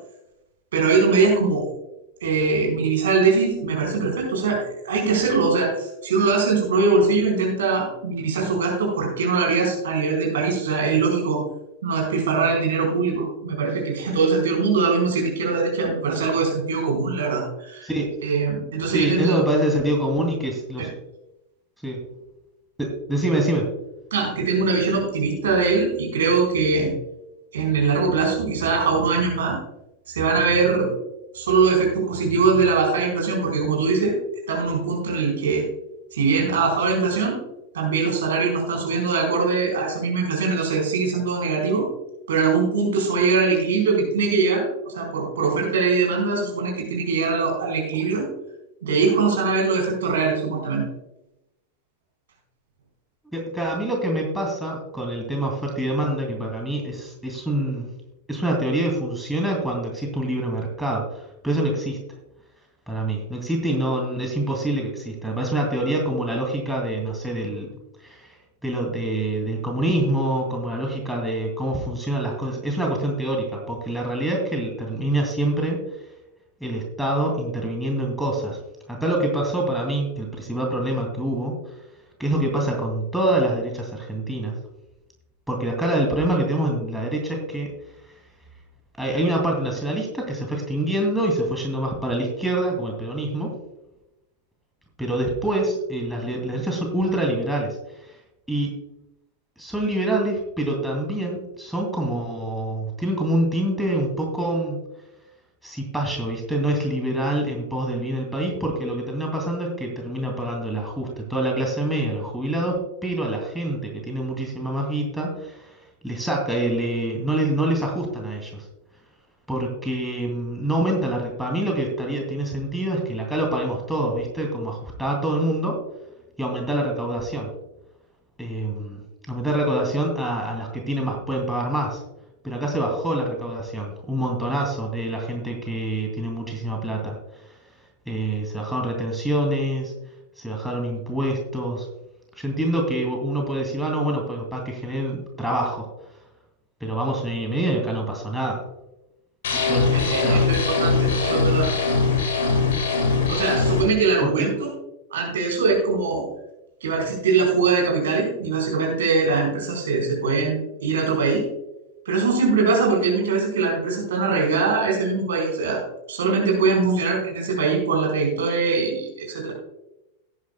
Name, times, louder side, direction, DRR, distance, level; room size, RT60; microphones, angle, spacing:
voice 1, 0.7-1.6 2.2-11.4 11.8-17.9 18.2-19.4 20.8-20.9 24.1-26.9 27.5-29.6 30.1-30.9 31.3-34.1 34.5-35.7 36.1-37.4 37.7-41.8 42.3-48.2 48.8-50.8 149.9-151.7 153.3-154.7 155.1-156.3 156.8-161.4 162.0-165.8 166.1-169.5, right 4 dB, 65° right, 0 dB, 4.5 m, -22 dB
voice 2, 18.9-20.9 21.8-22.0 22.8-23.7 53.3-57.9 58.3-62.0 62.9-67.7 68.0-68.4 68.6-75.8 76.6-78.6 78.9-81.7 82.2-84.5 85.5-87.7 89.0-93.5 95.0-97.8 98.0-98.1 98.5-98.7 99.6-104.8 105.6-115.8 116.0-118.6 119.5-125.8 126.4-127.5 128.4-129.0 129.3-132.0 132.4-137.2 138.1-139.9 140.4-141.9 142.4-145.9 146.8-148.6 149.5-150.4 154.2-154.5, right 1 dB, ahead, -1 dB, 2.6 m, -26 dB
sound 1, 149.4-153.8, left 4 dB, 60° left, 3.1 m, -21 dB
18.0 x 9.7 x 2.3 m, 0.92 s
figure-of-eight pair, 90°, 0 cm